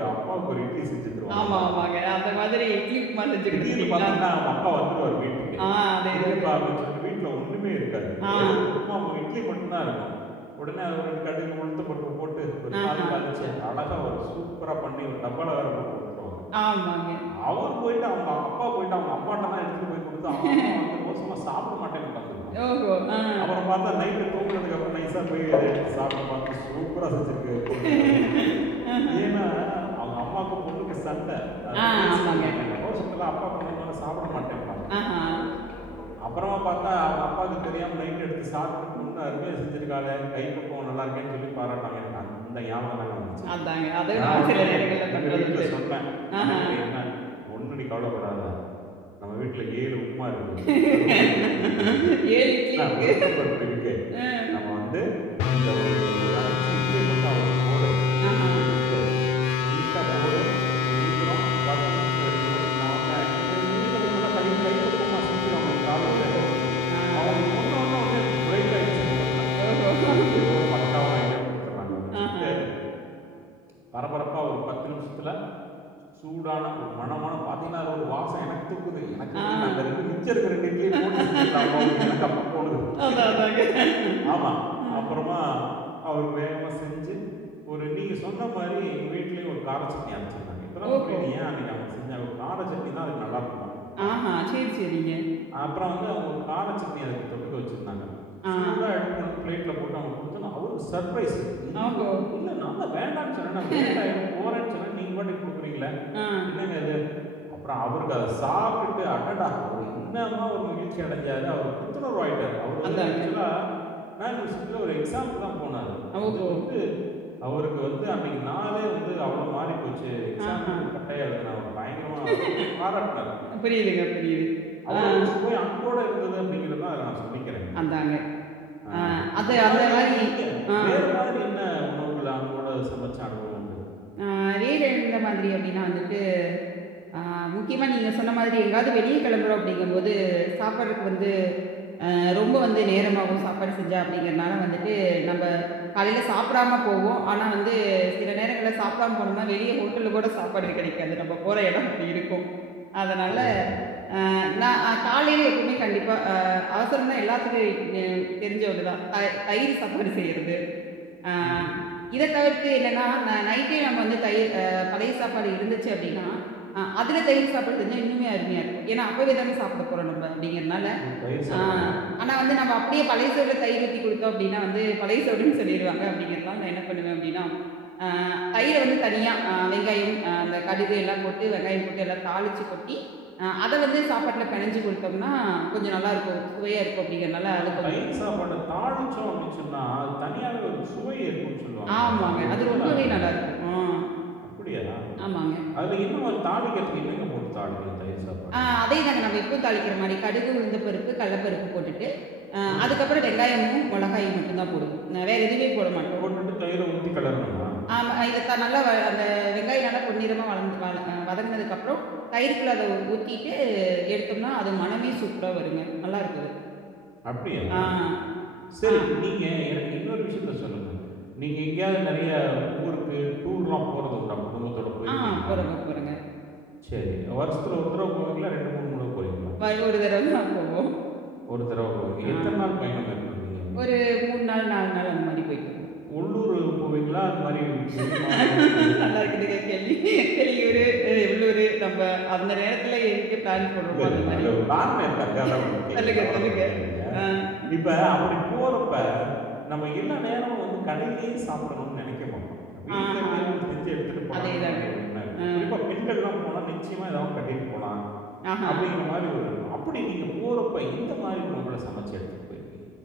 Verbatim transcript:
அப்பாவுக்கு ஒரு இட்லி செஞ்சு தருவாங்க. ஆமா ஆமாங்க. அந்த மாதிரி இட்லி உப்புமா செஞ்சுக்கிட்டு பார்த்தீங்கன்னா அப்பா வந்துருவார் வீட்டுக்கு. ஆ அதே இதுப்பா அப்படின்னு சொல்லிட்டு வீட்டில் ஒன்றுமே இருக்காது. உப்புமா இட்லி மட்டும்தான் இருக்கும். உடனே அது ஒரு கடுகு உளுத்த பருப்பு போட்டு ஒரு நாலு காலிச்சு அழகா ஒரு சூப்பராக பண்ணி ஒரு டப்பால வேற போட்டு கொடுத்துருவாங்க. ஆமாங்க. அவர் போயிட்டு அவங்க அப்பா போயிட்டு அவங்க அப்பாட்ட தான் எடுத்துட்டு போய் கொடுத்து அவங்க அம்மா வந்து மோசமா சாப்பிட மாட்டேன்னு பார்த்துருவாங்க. அவரை பார்த்தா நைட்டு தூங்குறதுக்கு அப்புறம் நைஸா போய் அதை எடுத்து சாப்பிட பார்த்து சூப்பரா செஞ்சிருக்கு. ஏன்னா அவங்க அம்மாவுக்கு பொண்ணுக்கு சண்டை வருஷத்துல அப்பா பொண்ணு சாப்பிட மாட்டேன்பாங்க. அப்புறமா பார்த்தா அவங்க அப்பாவுக்கு தெரியாம நைட் எடுத்து சாப்பிட்டு பொண்ணு அருமையா செஞ்சிருக்காளே கை பக்கம் நல்லா இருக்கேன்னு சொல்லி பாராட்டாங்க. அந்த ஞாபகம் சொன்னேன். என்ன ஒண்ணு நீ கவலைப்படாத, நம்ம வீட்டுல ஏழு உப்புமா இருக்கு, இருக்கு. நம்ம வந்து பரபரப்பா ஒரு பத்து நிமிஷத்துல சூடான ஒரு மனமான பார்த்தீங்கன்னா ஒரு வாசம் எனக்கு தூக்குது. எனக்கு அந்த ரெண்டு மிச்சம் இருக்கிற ரெண்டு இட்லியை போட்டு எனக்கு அப்பா போடுது. ஆமா. அப்புறமா அவர் வேகமா செஞ்சு ஒரு நீங்க சொன்ன மாதிரி எங்க வீட்லயும் ஒரு கார சட்னி அரைச்சிருந்தாங்க. இப்பதான் ஏன் அன்னைக்கு அவங்க செஞ்சாங்க ஒரு கார சட்னி தான் அதுக்கு நல்லா இருக்கும். சரி சரிங்க. அப்புறம் வந்து அவங்க ஒரு கார சட்னி அதுக்கு தொட்டு வச்சிருந்தாங்க. எடுத்து பிளேட்ல போட்டு அவங்க கொடுத்தோன்னா அவருக்கு சர்ப்ரைஸ். இல்லை நான் தான் வேண்டாம்னு சொன்னேன், நான் வேண்டாம் போறேன்னு சொன்னேன், நீங்க பாட்டுக்கு கொடுக்குறீங்களே என்னங்க இது. அப்புறம் அவருக்கு அதை சாப்பிட்டுட்டு அடடா அவர் என்னமா ஒரு மகிழ்ச்சி அடைஞ்சாரு. அவர் புத்துணர்வு ஆயிட்டாரு. அவர் வந்து ஆக்சுவலா நான் ஒரு எக்ஸாமுக்கு தான் போனாரு. வந்து அவருக்கு வந்து அன்னைக்கு நாளே வந்து அவ்வளோ மாறி போச்சு. எக்ஸாம் கட்டையா இருக்கு. அவர் பயங்கரமா பாராட்டினார். புரியுதுங்க புரியுது. அவர் போய் அன்போட இருந்தது அப்படிங்கிறது தான் அதை நான் சொல்லிக்கிறேன். அந்தாங்க அது அந்த மாதிரி வேற மாதிரி என்ன உணவுகள் அன்போட சமைச்ச அனுபவம் உண்டு? வேறு எந்த மாதிரி அப்படின்னா வந்துட்டு முக்கியமாக நீங்கள் சொன்ன மாதிரி எங்காவது வெளியே கிளம்புறோம் அப்படிங்கும்போது சாப்பாடுக்கு வந்து ரொம்ப வந்து நேரமாகவும் சாப்பாடு செஞ்சா அப்படிங்கிறதுனால வந்துட்டு நம்ம காலையில் சாப்பிடாம போவோம். ஆனால் வந்து சில நேரங்களில் சாப்பிடாம போனோம்னா வெளியே ஹோட்டலில் கூட சாப்பாடு கிடைக்காது. நம்ம போகிற இடம் அப்படி இருக்கும். அதனால் நான் காலையில் எப்பவுமே கண்டிப்பாக அவசரம் தான் எல்லாத்துக்கும் தெரிஞ்ச ஒன்று தான் தயிர் சாப்பாடு செய்கிறது. இதை தவிர்த்து என்னென்னா நான் நைட்டே நம்ம வந்து தயிர் பழைய சாப்பாடு இருந்துச்சு அப்படின்னா அதில் தயிர் சாப்பாடு செஞ்சால் இன்னுமே அருமையாக இருக்கும். ஏன்னா அப்போவே தானே சாப்பிட போகிறோம் நம்ம அப்படிங்கிறதுனால. ஆனால் வந்து நம்ம அப்படியே பழைய சோடில் தயிர் ஊற்றி கொடுத்தோம் அப்படின்னா வந்து பழைய சோடுன்னு சொல்லிடுவாங்க. அப்படிங்கிறதுனால நான் என்ன பண்ணுவேன் அப்படின்னா தயிரை வந்து தனியாக வெங்காயம் அந்த கடுகு எல்லாம் போட்டு வெங்காயம் போட்டு எல்லாம் தாளித்து கொட்டி அதை வந்து சாப்பாட்டில் பிணைஞ்சு கொடுத்தோம்னா கொஞ்சம் நல்லா இருக்கும், சுவையாக இருக்கும். அப்படிங்கிறதுனால அது தயிர் சாப்பாடு தாளிச்சோம் அப்படின்னு சொன்னால் அது தனியாகவே ஒரு சுவை இருக்கும்னு சொல்லுவாங்க. ஆமாங்க, அது ரொம்பவே நல்லா இருக்கும். அப்படியா? ஆமாங்க. அதில் இன்னும் தாளிக்கிறதுக்கு என்னங்க போட்டு தாளிக்கணும் தயிர் சாப்பாடு? அதே தாங்க நம்ம எப்போ தாளிக்கிற மாதிரி கடுகு உளுந்த பருப்பு கடலைப்பருப்பு போட்டுட்டு அதுக்கப்புறம் வெங்காயமும் மிளகாயும் மட்டும்தான் போடுவோம். வேறு எதுவுமே போட மாட்டோம். போட்டுட்டு தயிரை ஊற்றி கலரணுமா? ஆமாம். இதை த நல்லா அந்த வெங்காயம் நல்லா பொன்னிறமாக வளர்ந்து வதங்கினதுக்கப்புறம் தயிர்க்குள்ள அதை ஊற்றிட்டு எடுத்தோம்னா அது மனமே சூப்பராக வருங்க, நல்லா இருக்குது. அப்படியா? ஆ சரி. நீங்கள் எனக்கு இன்னொரு விஷயத்த சொல்லுங்கள். நீங்கள் எங்கேயாவது நிறைய ஊருக்கு டூர்லாம் போகிறது உண்டா குடும்பத்தோட போய்? ஆ போகிறோங்க போகிறோங்க. சரி. வருஷத்தில் ஒரு தடவை போவீங்களா ரெண்டு மூணு தடவை போவீங்களா? ஒரு தடவை தான் போவோம். ஒரு தடவை போவீங்க. எத்தனை நாள் பயணம் மேற்கொள்வீங்க? ஒரு மூணு நாள் நாலு நாள் அந்த மாதிரி போயிட்டு உள்ளூர் போவீங்களா? அந்த மாதிரி நல்லா இருக்குதுங்க கேள்வி. வெளியூர் உள்ளூர் நம்ம அந்த நேரத்தில் எங்கே பிளான் பண்ணுறோம் அந்த மாதிரி சொல்லுங்க சொல்லுங்க. இப்போ அப்படி போகிறப்ப நம்ம எல்லா நேரமும் வந்து கடையிலேயே சாப்பிடணும்னு நினைக்க மாட்டோம். செஞ்சு எடுத்துகிட்டு போகலாம். இப்போ பெண்கள்லாம் போனால் நிச்சயமாக ஏதாவது கட்டிட்டு போகலாம் அப்படிங்கிற மாதிரி ஒரு அப்படி நீங்கள் போகிறப்ப இந்த மாதிரி உங்களை சமைச்சு எடுத்து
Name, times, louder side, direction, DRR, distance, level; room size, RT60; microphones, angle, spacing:
voice 1, 0.0-1.6 3.5-5.6 6.1-10.1 10.6-16.4 17.2-22.6 23.4-28.6 29.1-34.9 36.2-43.3 44.1-47.1 47.4-48.5 49.2-50.6 50.9-52.0 52.8-54.0 54.5-55.1 55.5-57.9 58.2-59.0 59.6-60.5 60.8-66.5 67.1-69.4 70.0-72.7 73.9-75.4 76.2-83.3 84.2-84.5 84.9-87.2 87.7-93.7 94.0-94.1 95.5-98.1 98.6-105.9 106.5-107.0 107.5-113.7 114.2-115.9 116.2-116.9 117.4-123.2 124.8-127.8 128.8-129.2 129.5-133.8 153.3-153.7 161.4-161.7 171.0-172.0 187.5-193.3 194.6-195.1 195.7-198.7 202.7-202.9 206.2-207.8 217.2-217.9 218.7-220.9 221.4-225.6 226.8-229.5 231.5-233.8 236.0-239.1 243.9-247.2 247.7-249.3 249.6-252.4 252.7-255.3 255.5-258.0 258.6-262.2 262.5-262.8, right 1 dB, 30° right, -2 dB, 1.4 m, -29 dB
voice 2, 1.3-4.2 5.6-6.5 8.2-8.7 12.7-13.2 16.5-17.3 20.3-20.8 22.5-23.5 27.7-28.6 28.8-29.3 31.7-32.6 34.9-35.5 39.0-39.1 43.4-45.7 46.3-46.8 50.6-53.3 54.1-54.6 58.2-58.7 66.1-67.3 69.6-70.5 71.9-72.7 79.3-79.8 80.9-82.3 82.9-84.4 84.8-85.1 90.8-91.3 94.0-95.3 98.4-98.9 101.7-102.2 103.7-104.0 106.1-106.6 112.8-113.4 116.1-116.7 120.4-120.9 122.2-122.7 123.5-124.5 124.9-125.3 127.7-128.2 128.9-130.3 130.7-131.1 134.2-136.6 137.1-141.6 142.0-145.7 145.9-152.4 152.9-153.7 154.1-160.6 161.2-161.7 162.1-166.4 166.7-171.0 171.5-177.6 178.0-183.0 183.4-188.0 191.9-194.1 195.2-195.6 198.5-202.2 202.5-206.2 207.9-212.0 212.3-216.5 217.7-218.2 218.8-219.0 225.1-226.2 229.6-230.9 232.2-232.6 233.7-235.9 237.9-244.5 245.4-246.8 247.1-247.7 252.9-253.6 254.3-254.9 255.3-255.7 258.4-258.9, right 5 dB, 50° right, 3 dB, 0.6 m, -25 dB
sound 1, 24.0-37.9, left 3 dB, 20° left, 1.0 m, -36 dB
sound 2, 55.4-71.4, left 6 dB, 80° left, 0.6 m, -26 dB
11.0 x 4.0 x 7.1 m, 2.3 s
cardioid pair, 150°, 10 cm